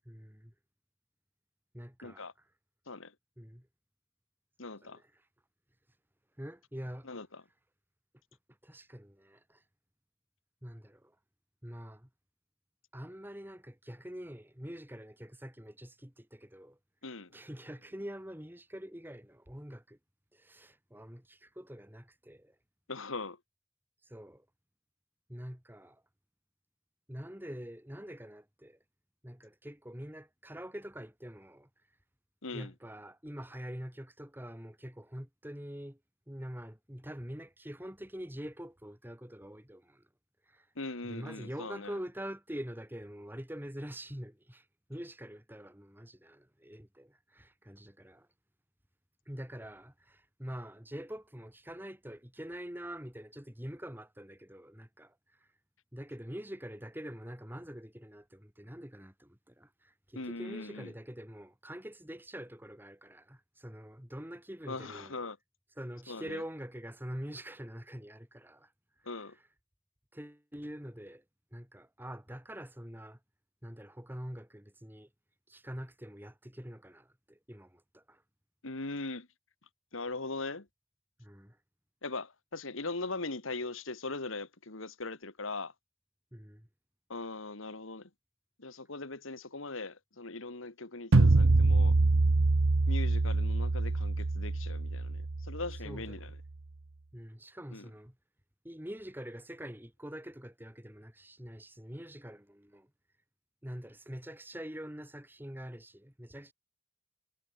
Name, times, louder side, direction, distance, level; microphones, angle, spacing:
voice 1, 0.1-0.5 1.7-2.3 3.4-3.7 4.8-5.3 6.4-7.1 8.6-9.6 10.6-11.2 11.6-12.1 12.9-16.8 17.3-20.0 20.3-22.5 24.0-24.4 25.3-26.0 27.1-28.8 29.2-31.7 32.5-36.0 36.3-40.0 40.5-40.7 41.0-48.3 49.3-55.5 55.9-65.2 65.8-68.7 69.0-69.4 70.1-71.2 71.5-73.2 73.6-75.1 75.5-78.2 81.2-81.6 86.3-86.7 95.8-96.2 97.1-98.1 98.6-102.9 103.6-106.5, equal, 10° right, 2.9 m, -45 dB
voice 2, 2.0-2.3 2.9-3.1 4.6-5.0 7.0-7.4 17.0-17.3 22.9-23.4 32.4-32.7 40.8-41.9 60.2-60.9 64.7-65.4 66.1-66.4 69.1-69.4 78.6-79.3 79.9-80.7 82.0-85.7 87.1-88.1 88.6-92.0 92.9-96.3 97.7-97.8, left 3 dB, 75° left, 2.0 m, -40 dB
sound 1, 91.1-96.2, right 3 dB, 85° right, 0.9 m, -25 dB
head